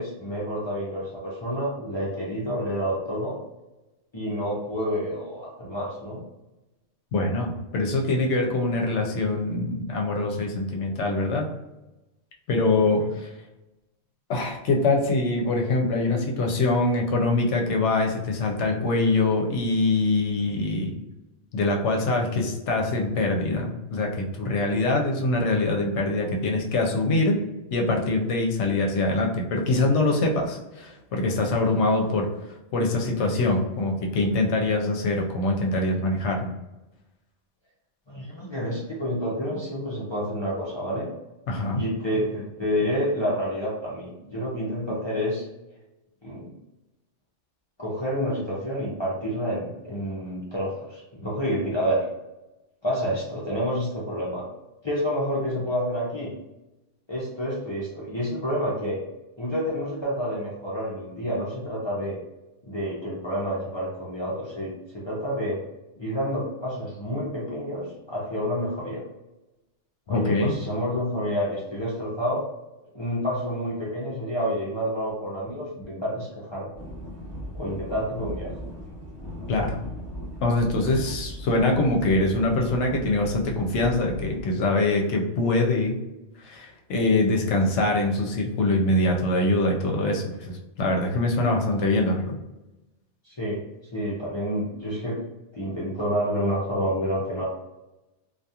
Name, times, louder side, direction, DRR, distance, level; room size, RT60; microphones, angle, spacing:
voice 1, 0.0-3.4 4.1-6.2 38.1-41.1 41.7-45.4 46.2-46.5 47.8-52.0 52.8-54.5 54.8-56.3 57.1-59.0 59.4-62.2 62.6-65.6 66.0-69.0 70.1-72.4 72.9-76.7 77.5-78.5 93.2-93.6 93.9-95.2 95.5-97.4, equal, 40° left, -7 dB, 0.4 m, -29 dB
voice 2, 7.1-11.5 12.5-13.3 14.3-21.0 21.5-27.4 27.7-32.3 32.7-36.5 41.5-41.8 70.1-70.5 79.5-79.8 80.4-86.0 86.4-92.4, left 2 dB, 75° left, 2 dB, 0.9 m, -24 dB
sound 1, 76.7-84.4, equal, 25° right, 0.7 m, -38 dB
2.3 x 2.3 x 2.7 m, 0.99 s
omnidirectional pair, 1.3 m